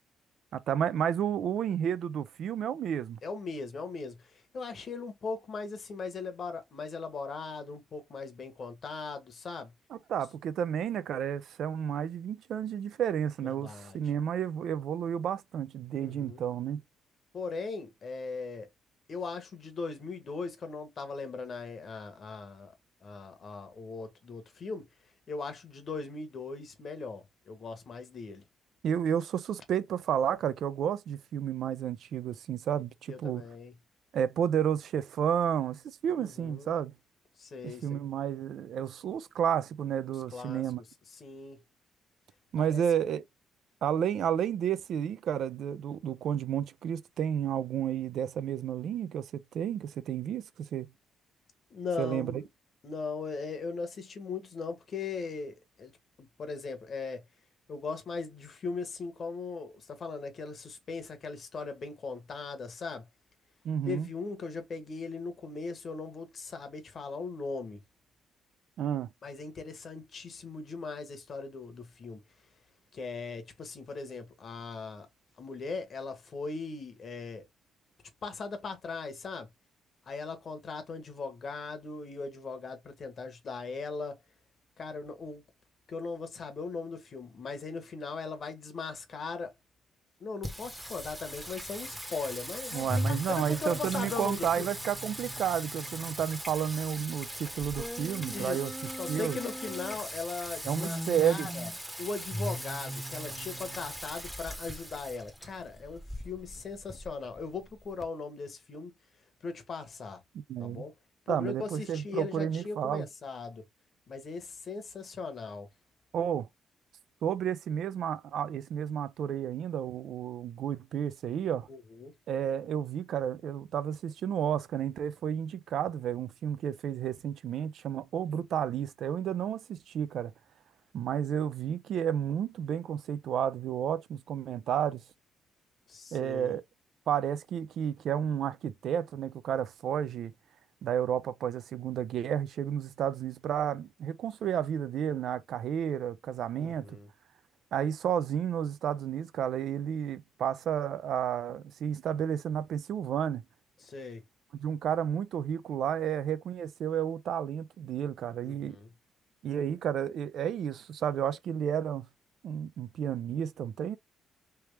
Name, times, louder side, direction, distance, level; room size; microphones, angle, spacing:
voice 1, 0.5-3.2 9.9-16.8 28.8-33.4 34.1-36.9 37.6-40.8 42.5-43.2 43.8-50.9 52.0-52.4 63.6-64.1 68.8-69.1 92.7-98.7 99.1-99.4 100.6-101.5 110.5-110.8 111.3-113.1 116.1-116.5 117.2-121.7 122.3-130.3 130.9-135.0 136.1-136.6 137.1-140.3 140.8-147.0 147.7-153.4 154.5-158.8 159.4-162.1 162.4-164.0, right 9 dB, 70° right, 0.4 m, -31 dB
voice 2, 3.2-9.7 13.6-14.0 16.0-16.4 17.3-18.7 19.1-22.7 23.0-24.9 25.3-28.4 33.1-33.7 36.2-36.7 37.4-38.0 40.3-40.6 41.1-41.6 42.6-42.8 51.7-52.5 52.8-55.9 56.2-57.2 57.7-63.1 63.9-67.8 69.2-72.2 72.9-75.1 75.4-77.5 78.2-79.5 80.1-84.2 84.8-85.4 85.9-89.5 90.2-94.7 98.3-98.6 99.0-101.7 102.0-108.9 109.4-110.2 110.6-110.9 111.3-113.6 114.1-115.7 121.7-122.1 135.9-136.5 146.6-147.1 153.8-154.2 158.4-158.9, left 4 dB, 50° left, 1.1 m, -39 dB
Singing, 90.4-108.0, equal, 5° right, 0.9 m, -38 dB
3.3 x 2.9 x 3.2 m
cardioid pair, 90°, 0 cm